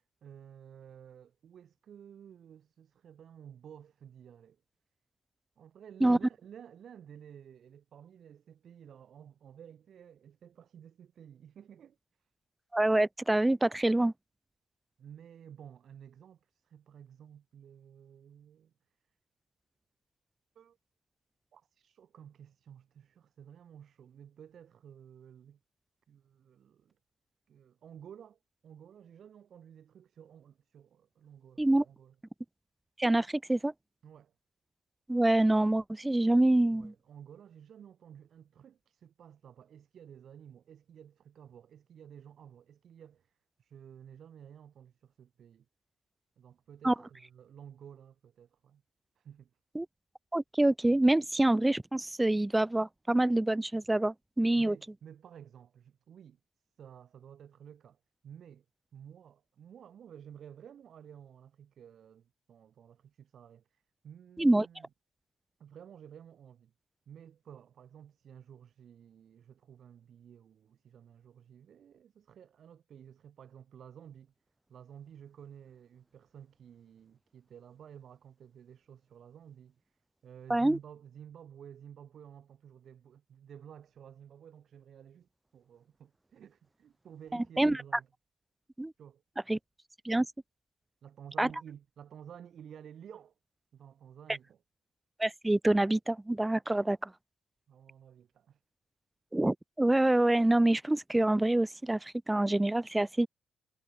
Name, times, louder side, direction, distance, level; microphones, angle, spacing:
voice 1, 0.0-4.6 5.6-12.0 15.0-18.7 20.6-20.8 21.5-25.6 26.1-27.0 27.5-32.2 34.0-34.3 36.7-45.7 46.4-48.8 49.2-49.5 54.6-56.4 56.8-58.7 58.9-64.9 65.6-66.7 67.1-74.3 74.7-80.0 80.2-88.1 89.0-89.2 91.0-93.3 93.7-94.6 97.7-98.6, right 9 dB, 60° right, 2.1 m, -53 dB
voice 2, 12.7-14.1 31.6-31.8 33.0-33.7 35.1-36.9 46.8-46.9 49.8-49.9 50.3-54.8 64.4-64.7 80.5-80.8 87.3-87.8 88.8-88.9 89.5-89.6 90.0-90.3 91.4-91.5 95.2-97.1 99.3-103.3, right 1 dB, 10° right, 0.5 m, -26 dB
cardioid pair, 90°, 0 cm